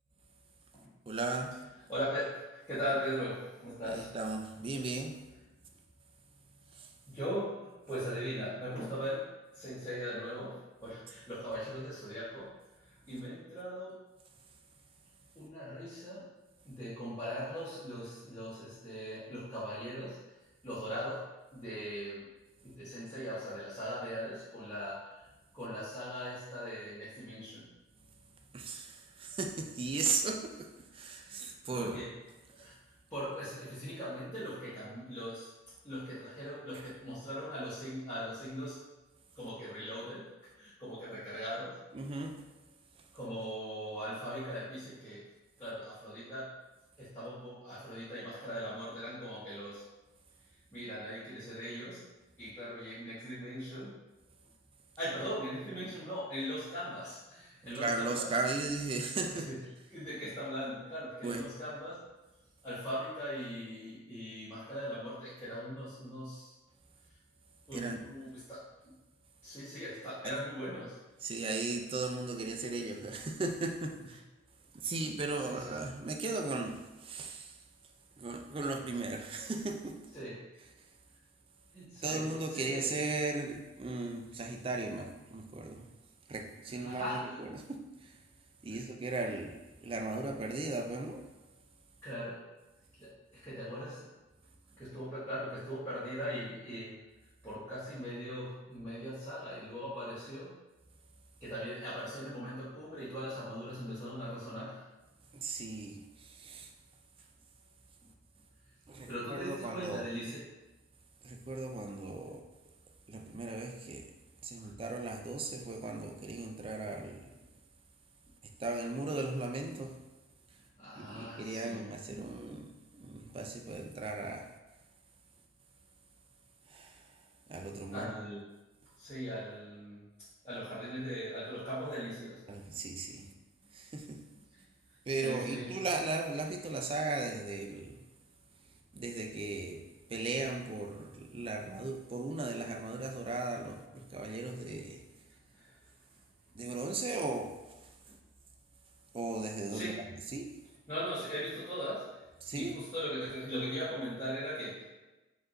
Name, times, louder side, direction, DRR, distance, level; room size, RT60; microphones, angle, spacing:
voice 1, 1.1-1.6 3.8-5.2 6.7-6.9 28.5-32.0 32.6-32.7 41.9-42.5 57.7-59.5 61.2-61.4 67.7-68.1 70.2-70.4 71.2-74.2 74.7-77.6 78.2-80.1 82.0-85.9 86.3-88.2 88.6-91.2 105.3-106.7 108.9-110.1 111.2-112.5 113.1-114.1 114.4-117.4 118.4-120.0 121.0-124.5 126.7-127.1 127.5-128.1 132.5-133.3 133.7-134.3 135.1-138.1 138.9-145.0 146.5-147.6 149.1-149.9 150.3-150.6 152.4-152.8, right 3 dB, 30° right, 4 dB, 0.3 m, -37 dB
voice 2, 1.9-4.1 7.1-12.5 12.8-13.9 15.3-16.3 16.6-20.2 20.6-21.3 21.5-22.3 22.6-25.3 25.5-27.7 31.2-32.1 32.6-32.8 33.1-35.5 35.8-38.9 39.3-40.3 40.6-41.8 43.1-45.2 45.6-46.5 47.0-49.8 50.7-52.0 52.4-54.0 55.0-58.3 59.3-59.6 59.9-62.0 62.6-66.5 67.7-68.6 69.4-71.0 75.4-75.8 80.1-80.4 81.7-82.9 86.8-87.4 88.7-88.8 92.0-92.4 93.0-94.1 94.8-97.0 97.4-100.6 101.4-104.8 109.1-110.6 114.6-114.7 120.8-121.8 127.9-128.4 129.0-130.1 130.4-132.4 132.7-132.8 133.2-133.3 135.1-135.7 145.5-145.8 149.7-150.0 150.9-152.2 152.5-154.8, equal, 10° left, -14 dB, 1.0 m, -40 dB
4.3 x 2.6 x 3.8 m, 1.1 s
head